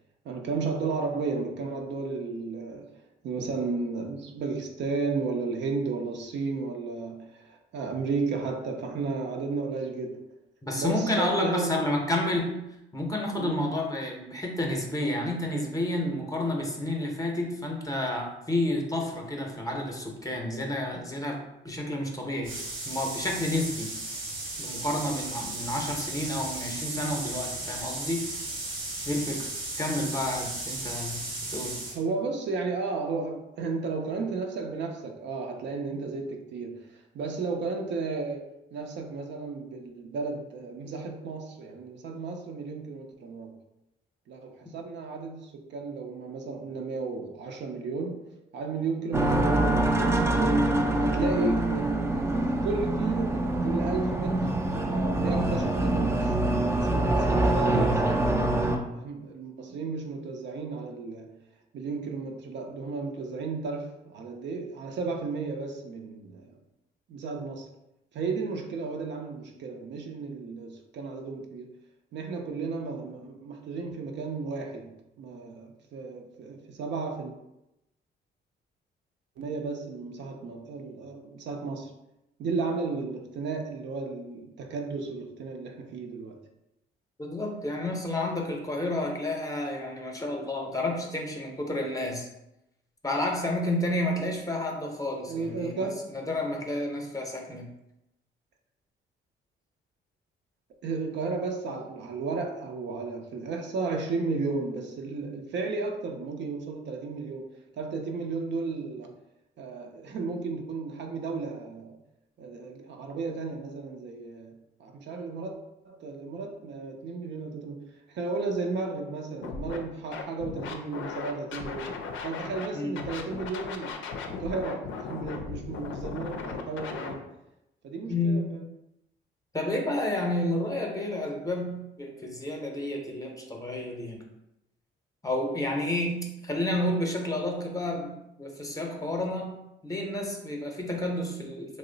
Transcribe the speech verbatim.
انا ما بتكلمش عن الدول العربيه، انا بتكلم عن الدول ال- زي مثلا باكستان ولا الهند ولا الصين ولا امريكا حتى، فاحنا عددنا قليل جدا. بس ممكن بس اقول لك، بس قبل ما نكمل، ممكن ناخد الموضوع ب- بحته نسبيه. يعني انت نسبيا مقارنه بالسنين اللي فاتت، فانت في طفره كده في عدد السكان، زياده زياده بشكل مش طبيعي، ما بشكل نسبي، مقارنه من من عشر سنين او من عشرين سنه ودلوقتي. فاهم قصدي؟ دي الفكره. كمل بقى انت بتقول. هو بص يعني اه هو انت لو قارنت نفسك بنفسك اه هتلاقي ان انت زدت كتير. بس لو قارنت آه، نفسك مثلا بالبلد، آه، مساحة مصر، يعني مساحة مصر مليون كيلومتر مربع. لو حسبنا عدد السكان، لو هم مثلا قلنا مية وعشرة مليون على مليون كيلومتر مربع، هتلاقي ان كل كيلو، كل ألف متر فيها حداشر طفل بس. بس المصريين مش زي المصريين خالص. المصريين مش متوزعين على المليون كيلومتر، لا ده هم متوزعين تعرف على قد ايه، على سبعة في المية بس من مساحة مصر. فهي دي المشكلة، هو ده اللي عامل المشكلة، مش ان السكان عددهم كبير، ان احنا كلنا م- م- محطوطين في مكان واحد، ما في في في سبعة في المية بس من مساحة م- ال- مساحة مصر. دي اللي عاملة الاختناق، اللي هو التكدس والاختناق اللي احنا فيه دلوقتي. بالظبط. يعني مثلا عندك القاهرة هتلاقيها يعني ما شاء الله ما تعرفش تمشي من كتر الناس، على عكس أماكن تانية ما تلاقيش فيها حد خالص، ال- يعني الغ... ناس نادرا ما تلاقي ناس فيها ساكنة. القاهرة بس على على الورق أو على في الإحصاء عشرين مليون، بس ال- الفعلي أكتر، ممكن يوصلوا ثلاثين مليون. تعرف ثلاثين مليون دول آه، ممكن تكون حجم دولة آه، عربية تانية، مثلا زي آه، مش عارف الإمارات. الإمارات ما اتنين مليون ولا تلاتة مليون. احنا لو قلنا زي المغرب مثلا، المغرب ح- حاجة و30 مليون، سبعة وثلاثين مليون. فتخيل بس إن ال مم. ثلاثين مليون في القاهرة مش مش زي المغرب، زي دولة كبيرة. فدي مشكلة مم. فعلا. طب إيه بقى يعني من رأيك إيه الأسباب في الزيادة ديت اللي هي مش طبيعية دي يعني؟ أو يعني إيه، خلينا نقول بشكل أدق بقى في سياق حوارنا، ليه الناس بيبقى في تكدس في ال- في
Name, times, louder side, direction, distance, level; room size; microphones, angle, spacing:
voice 1, 0.2-10.3 10.8-11.8 13.4-13.6 31.9-43.6 44.3-48.2 48.5-49.8 51.0-54.5 54.9-56.4 56.8-61.4 61.7-66.6 67.1-67.7 68.1-71.8 72.1-77.3 79.4-81.9 82.4-86.4 95.3-96.1 100.8-109.1 109.6-112.0 112.4-115.5 115.9-127.3 127.8-128.7, right 4 dB, 65° right, 0.5 m, -34 dB
voice 2, 10.6-12.6 12.9-22.5 22.9-23.9 24.6-28.3 29.0-29.5 29.8-31.2 31.5-31.7 87.2-92.3 93.0-95.9 96.1-97.7 122.7-122.9 128.1-128.5 129.5-134.2 135.2-139.6 139.8-141.8, left 1 dB, 15° left, 0.7 m, -30 dB
sound 1, 22.4-32.0, right 2 dB, 80° right, 1.0 m, -35 dB
sound 2, 49.1-58.8, right 1 dB, 15° right, 0.3 m, -25 dB
Scratching (performance technique), 119.4-119.8 120.1-122.7 123.0-127.1, left 5 dB, 80° left, 0.5 m, -37 dB
3.0 x 2.0 x 3.8 m
cardioid pair, 90°, 20 cm